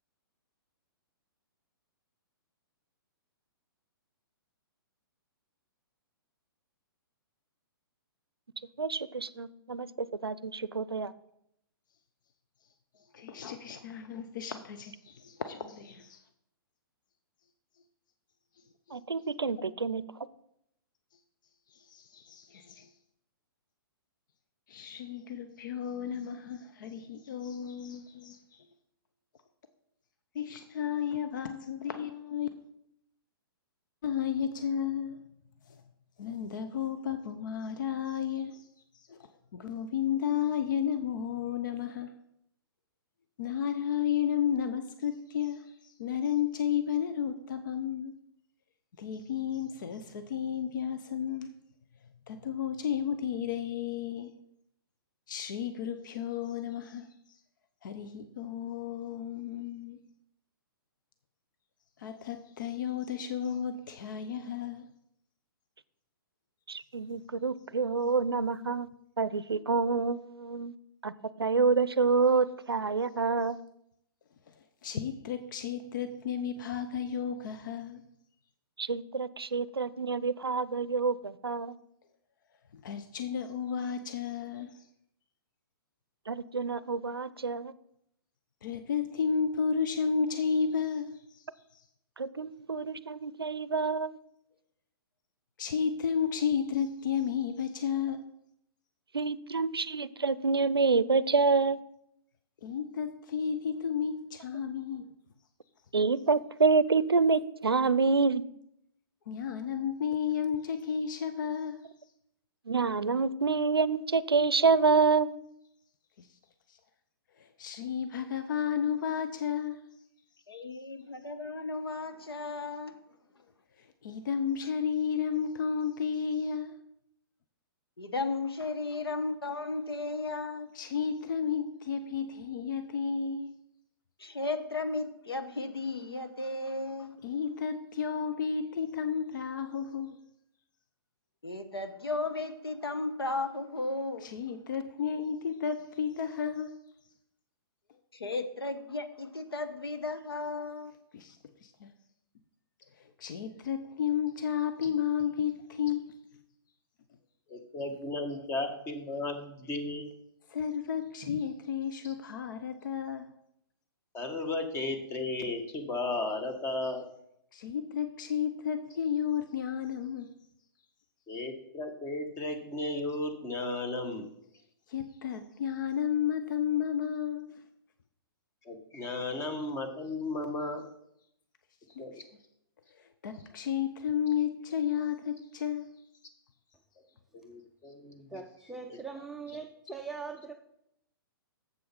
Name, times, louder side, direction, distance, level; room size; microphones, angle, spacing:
voice 1, 8.8-11.1 18.9-20.0 66.7-68.9 69.2-70.7 71.0-71.1 71.4-73.6 78.8-81.7 86.3-87.7 92.2-94.1 99.1-101.8 105.9-108.4 112.7-115.3, right 4 dB, 85° right, 0.5 m, -27 dB
voice 2, 13.1-16.2 19.6-19.7 21.7-22.9 24.7-28.7 30.3-32.5 34.0-35.2 35.7-35.8 36.2-38.7 39.1-42.1 43.4-48.1 49.0-51.5 52.3-54.3 55.3-57.1 57.8-60.0 62.0-64.9 74.8-78.0 82.8-84.8 88.6-91.4 91.7-91.8 95.6-98.3 102.6-105.1 109.3-111.8 116.2-116.3 116.7-116.8 117.4-119.8 124.0-126.8 130.7-133.5 137.2-140.2 144.2-146.8 151.1-151.9 153.2-156.2 157.5-157.6 160.5-163.3 167.5-170.3 174.9-177.5 183.2-185.9, left 8 dB, 55° left, 0.7 m, -32 dB
voice 3, 120.5-123.0 124.6-124.7 128.0-130.7 134.2-137.2 141.4-144.3 148.1-150.9, left 3 dB, 80° left, 1.2 m, -35 dB
voice 4, 157.5-160.1 161.2-161.4 162.0-162.1 164.1-167.0 171.3-174.3 178.6-180.9 182.0-182.1 187.3-188.3 188.9-189.0, left 2 dB, 20° left, 1.4 m, -35 dB
voice 5, 188.3-190.5, right 5 dB, ahead, 0.5 m, -41 dB
7.7 x 7.5 x 5.5 m
figure-of-eight pair, 120°, 12 cm